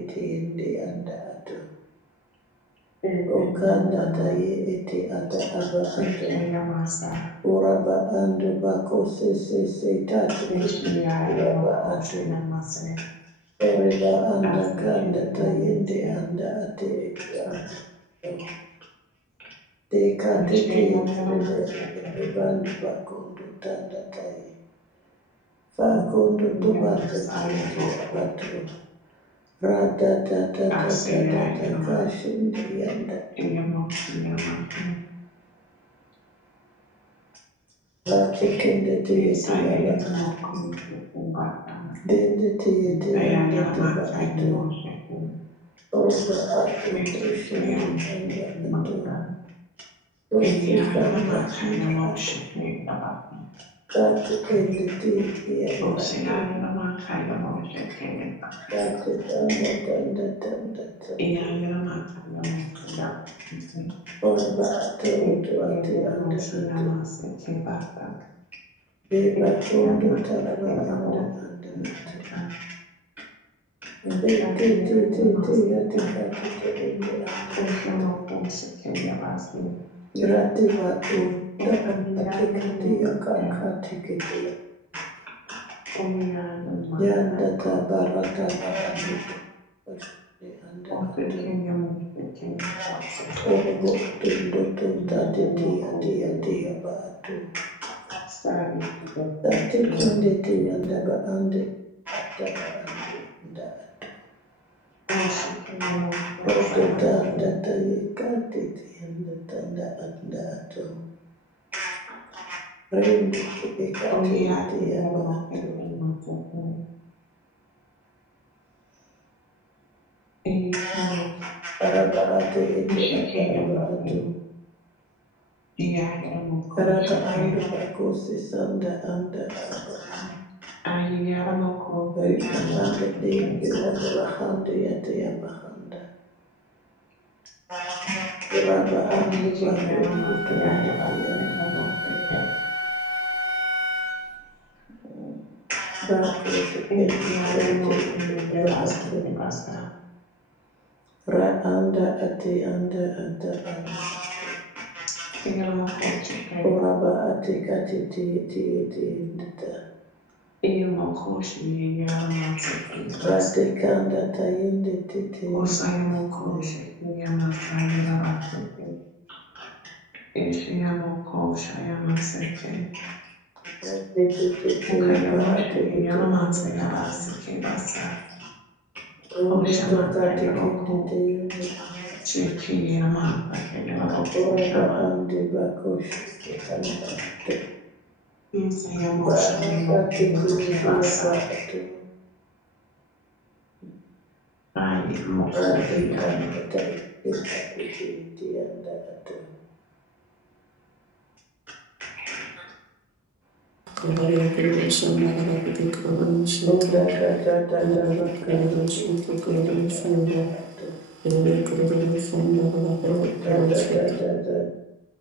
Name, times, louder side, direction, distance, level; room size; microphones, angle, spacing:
voice 1, 0.0-1.7 3.3-6.4 7.4-10.7 11.2-12.5 13.6-17.8 18.2-18.5 19.9-21.9 22.1-24.5 25.8-28.8 29.6-33.2 33.9-34.8 38.1-40.2 42.0-44.1 44.4-44.7 45.9-49.2 50.3-52.1 52.5-52.6 53.9-56.6 58.7-60.5 61.1-61.5 64.2-67.0 69.1-72.0 72.5-72.6 73.8-73.9 74.2-77.8 80.1-81.3 81.6-81.8 82.2-82.5 82.8-83.7 84.0-84.5 84.9-85.0 85.5-85.6 85.8-86.0 87.0-89.4 89.9-90.0 90.4-90.9 91.3-91.5 92.6-98.2 99.4-101.6 102.1-103.7 105.1-105.5 105.8-108.7 108.9-111.0 111.7-112.6 112.9-114.5 114.8-115.2 115.6-115.9 120.7-121.2 121.6-123.2 123.4-124.4 126.8-130.3 130.6-130.7 132.1-136.1 137.7-141.6 142.1-142.3 145.2-145.3 145.7-148.1 148.5-149.3 151.3-155.5 156.0-159.8 162.3-162.8 163.2-165.9 166.4-166.8 167.5-168.0 168.4-168.5 169.3-169.7 172.9-173.1 173.8-177.3 177.6-178.5 179.3-182.2 183.5-183.6 184.3-187.5 189.3-192.0 193.8-193.9 195.5-196.9 197.2-199.0 199.4-199.6 202.0-202.5 204.4-204.6 205.2-205.7 206.7-210.4 210.8-211.0 213.0-214.7, right 1 dB, 10° right, 0.6 m, -25 dB
voice 2, 3.0-4.4 6.0-7.3 10.5-13.0 14.4-16.3 20.3-22.2 25.9-26.1 26.5-28.3 30.7-32.0 33.4-35.0 39.1-41.9 42.8-45.3 46.9-49.3 50.4-53.4 55.8-58.5 58.8-58.9 61.2-63.2 63.7-63.9 65.2-68.1 69.4-70.2 70.6-71.2 71.7-71.8 72.3-72.5 74.0-75.6 75.9-76.2 77.6-79.8 81.6-83.0 83.4-83.6 85.9-87.8 90.9-93.4 95.0-96.7 98.3-100.7 105.1-107.5 114.1-116.8 120.4-121.3 122.9-124.3 125.8-127.6 130.8-133.6 139.1-142.4 146.9-148.9 149.2-149.9 155.4-156.2 156.5-156.7 160.6-163.4 165.5-168.9 170.3-172.9 175.0-178.1 179.5-181.1 182.2-185.0 188.5-191.5 194.7-196.5, left 1 dB, 45° left, 0.5 m, -27 dB
Wind instrument woodwind instrument, 140.1-144.3, left 1 dB, 90° left, 0.9 m, -28 dB
voice 3, 203.9-207.2 207.8-208.2 208.5-210.6 211.2-213.7, right 4 dB, 55° right, 0.3 m, -23 dB
2.3 x 2.2 x 2.5 m
head